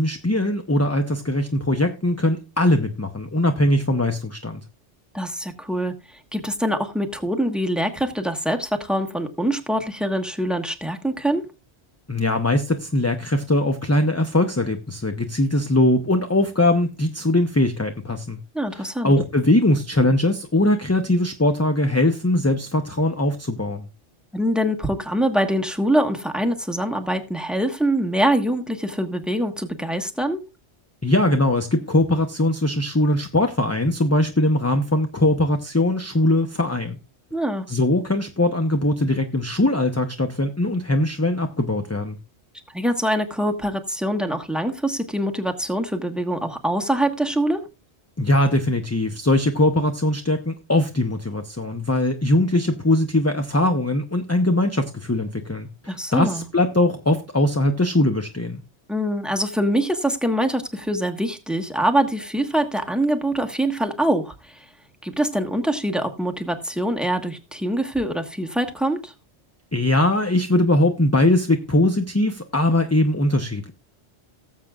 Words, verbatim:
Spielen oder altersgerechten Projekten können alle mitmachen, unabhängig vom Leistungsstand. Das ist ja cool. Gibt es denn auch Methoden, wie Lehrkräfte das Selbstvertrauen von unsportlicheren Schülern stärken können? Ja, meist setzen Lehrkräfte auf kleine Erfolgserlebnisse, gezieltes Lob und Aufgaben, die zu den Fähigkeiten passen. Ja, interessant. Auch Bewegungschallenges oder kreative Sporttage helfen, Selbstvertrauen aufzubauen. Können denn Programme, bei denen Schule und Vereine zusammenarbeiten, helfen, mehr Jugendliche für Bewegung zu begeistern? Ja, genau. Es gibt Kooperationen zwischen Schulen und Sportvereinen, zum Beispiel im Rahmen von Kooperation Schule-Verein. Ja, So können Sportangebote direkt im Schulalltag stattfinden und Hemmschwellen abgebaut werden. steigert so eine Kooperation denn auch langfristig die Motivation für Bewegung auch außerhalb der Schule? Ja, definitiv. Solche Kooperationen stärken oft die Motivation, weil Jugendliche positive Erfahrungen und ein Gemeinschaftsgefühl entwickeln. Ach Das so. bleibt auch oft außerhalb der Schule bestehen. Mm, Also für mich ist das Gemeinschaftsgefühl sehr wichtig, aber die Vielfalt der Angebote auf jeden Fall auch. Gibt es denn Unterschiede, ob Motivation eher durch Teamgefühl oder Vielfalt kommt? Ja, ich würde behaupten, beides wirkt positiv, aber eben unterschiedlich.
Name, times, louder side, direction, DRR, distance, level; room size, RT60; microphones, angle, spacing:
voice 1, 0.0-4.6 12.1-18.4 18.7-23.9 31.0-37.0 37.7-42.2 48.2-58.6 69.7-73.7, left 1 dB, 15° left, 6 dB, 0.7 m, -21 dB
voice 2, 5.1-11.4 18.5-19.1 24.3-30.4 37.3-37.7 42.7-47.6 55.9-56.4 58.9-64.6 65.0-69.1, right 1 dB, ahead, 6 dB, 1.2 m, -24 dB
18.5 x 7.5 x 2.4 m, 0.27 s
omnidirectional pair, 1.2 m